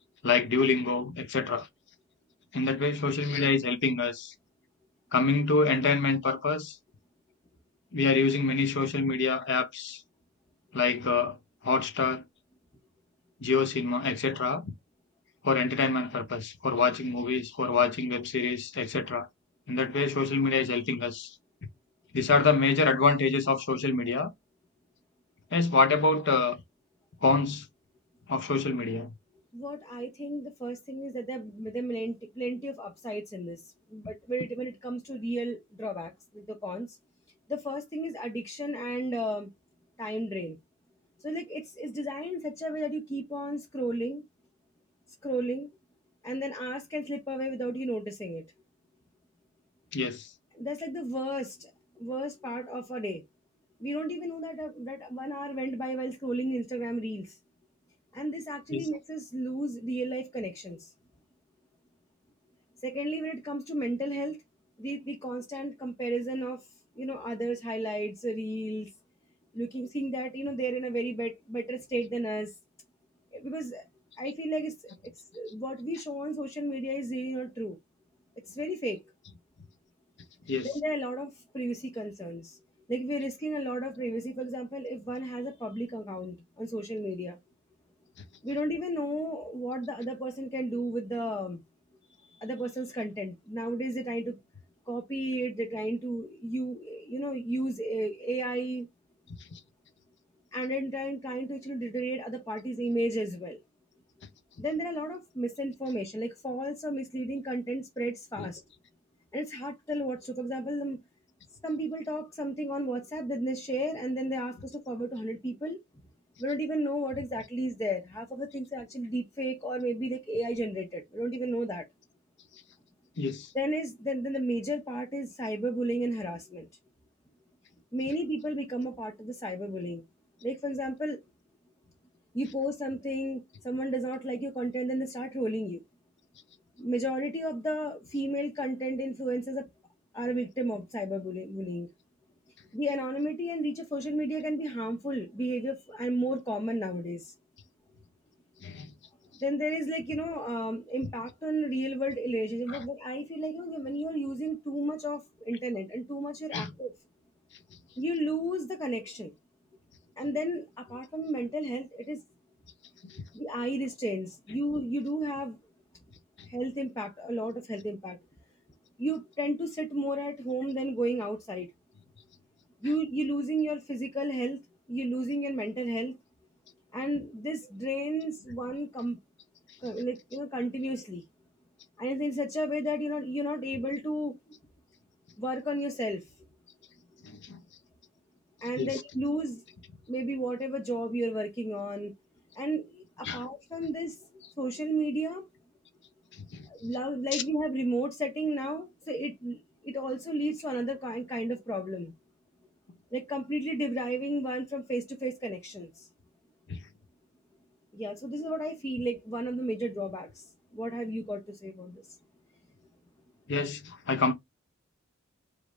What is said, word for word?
like Duolingo, et cetera. In that way, social media is helping us. Coming to entertainment purpose, we are using many social media apps like uh, Hotstar, JioCinema, et cetera for entertainment purpose, for watching movies, for watching web series, et cetera. In that way, social media is helping us. These are the major advantages of social media. Yes, what about uh, cons of social media? What I think the first thing is that there there are plenty, plenty of upsides in this, but when it, when it comes to real drawbacks, the cons, the first thing is addiction and um, time drain. So like it's it's designed in such a way that you keep on scrolling, scrolling, and then hours can slip away without you noticing it. Yes, That's like the worst worst part of a day. We don't even know that uh, that one hour went by while scrolling Instagram reels, and this actually yes, makes us lose real life connections. Secondly, when it comes to mental health, the, the constant comparison of you know others highlights reels, looking seeing that you know they're in a very bet- better state than us, because I feel like it's it's what we show on social media is really not true. It's very fake. Then yes, there are a lot of privacy concerns. Like we're risking a lot of privacy. For example, if one has a public account on social media, we don't even know what the other person can do with the other person's content. Nowadays, they're trying to copy it. They're trying to you you know use A- AI, and then trying trying to actually deteriorate other parties' image as well. Then there are a lot of misinformation, like false or misleading content spreads fast, and it's hard to tell what's true. For example, um, some people talk something on WhatsApp, then they share, and then they ask us to forward to one hundred people. We don't even know what exactly is there. Half of the things are actually deep fake or maybe like A I generated. We don't even know that. yes, Then is then, then the major part is cyberbullying and harassment. Many people become a part of the cyberbullying. Like for example, you post something, someone does not like your content, then they start trolling you. Majority of the female content influencers are, are a victim of cyberbullying. The anonymity and reach of social media can be harmful behavior f- and more common nowadays. Then there is like you know um, impact on real world relationship. But, but I feel like you know, when you're using too much of internet and too much you're active, you lose the connection. And then apart from mental health, it is the eye restraints. You you do have health impact, a lot of health impact. You tend to sit more at home than going outside. You you losing your physical health, you losing your mental health, and this drains one com- co- like you know continuously, and it's in such a way that you're not you're not able to work on yourself, and then yes, you lose maybe whatever job you're working on. And apart from this, social media, love, like we have remote setting now, so it it also leads to another kind kind of problem, like completely depriving one from face to face connections. Yeah, so this is what I feel like one of the major drawbacks. What have you got to say about this? yes. I come.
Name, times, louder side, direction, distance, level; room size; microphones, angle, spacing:
voice 1, 0.2-1.7 2.5-4.3 5.1-6.8 7.9-10.0 10.7-11.4 11.6-12.2 13.4-14.7 15.4-19.3 19.7-21.3 22.1-24.3 25.5-26.6 27.2-27.6 28.3-29.1 49.9-50.3 58.7-58.8 80.5-80.7 123.2-123.5 148.6-148.9 156.5-156.7 163.0-163.1 187.2-187.6 188.8-188.9 193.2-193.4 197.3-197.4 213.5-214.3, left 4 dB, 55° left, 0.7 m, -26 dB
voice 2, 29.5-33.6 33.9-37.0 37.5-39.5 40.0-40.6 41.2-44.2 45.2-45.7 46.2-48.4 50.5-51.7 52.0-53.2 53.8-57.4 58.1-60.9 62.8-64.4 64.8-66.7 67.0-68.9 69.5-72.5 73.3-73.8 74.2-74.9 75.3-77.8 78.4-79.0 80.6-82.6 82.9-87.4 88.4-91.6 92.2-94.4 94.9-98.9 100.5-103.6 104.6-108.6 109.3-111.0 111.6-115.8 116.4-121.8 123.5-126.7 127.9-130.0 130.4-131.2 132.3-135.8 136.8-139.7 140.1-141.9 142.7-147.3 149.4-156.9 158.0-159.3 160.2-162.2 163.1-165.6 166.5-168.2 169.0-171.7 172.8-174.6 174.9-176.2 176.9-179.2 179.8-181.2 182.0-184.4 185.4-186.3 188.6-189.6 190.1-192.1 192.6-194.3 194.6-195.5 196.6-202.1 203.1-206.1 207.9-210.5 210.7-212.0, right 1 dB, 15° left, 0.7 m, -33 dB
5.2 x 2.0 x 3.7 m
head